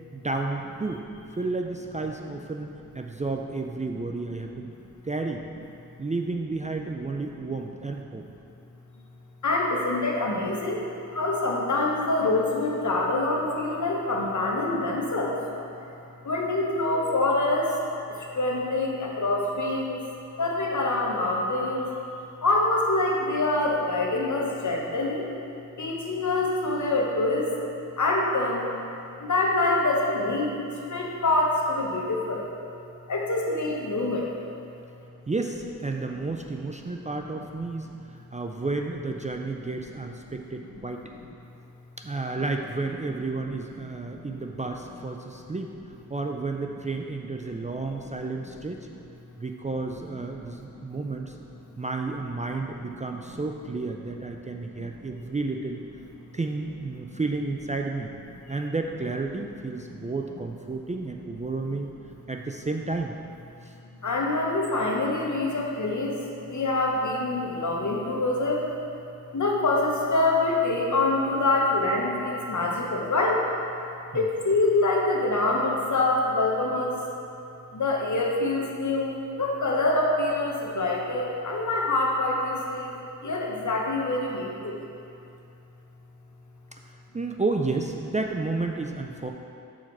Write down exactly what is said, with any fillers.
down to feel like the skies often absorb every worry I have been carrying, leaving behind only warmth and hope. And isn't it amazing how sometimes the roads we travel on feel like companions themselves? Winding through forests, strengthening across fields, curving around mountains, almost like they are guiding us gently, teaching us through their twists and turns that life doesn't need straight paths to be beautiful. It just needs movement. Yes, and the most emotional part of me is uh, when the journey gets unexpected quite uh, like when everyone is uh, in the bus falls asleep or when the train enters a long silent stretch because uh, these moments my mind becomes so clear that I can hear every little thing mm, feeling inside me and that clarity feels both comforting and overwhelming at the same time. And when we finally reach a place we have been longing to visit, the first step we take onto that land feels magical, right? It feels like the ground itself welcomes us. The air feels new, the color appears brighter, and my heart quietly says, "You're exactly where you need to be." Mm, oh yes, that moment is unforgettable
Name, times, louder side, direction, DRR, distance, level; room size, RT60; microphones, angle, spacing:
voice 1, 0.1-1.0 1.3-4.7 5.0-5.5 6.0-8.3 35.3-37.9 38.3-41.0 42.0-45.7 46.1-48.9 49.4-51.3 51.8-55.8 56.3-58.1 58.5-61.9 62.3-63.1 63.6-63.7 74.1-74.3 86.9-89.3, right 3 dB, 20° right, 2 dB, 0.4 m, -31 dB
voice 2, 9.4-10.8 11.1-15.4 16.2-17.7 18.3-20.0 20.4-21.9 22.4-25.3 25.8-27.5 28.0-28.7 29.2-30.5 30.9-32.5 33.1-34.3 40.7-40.8 44.1-44.4 50.7-50.9 54.8-54.9 57.1-57.2 64.0-68.7 69.3-73.4 74.1-76.9 77.7-84.8, left 2 dB, 60° left, -1 dB, 1.0 m, -25 dB
4.8 x 4.4 x 5.9 m, 2.6 s
cardioid pair, 50°, 34 cm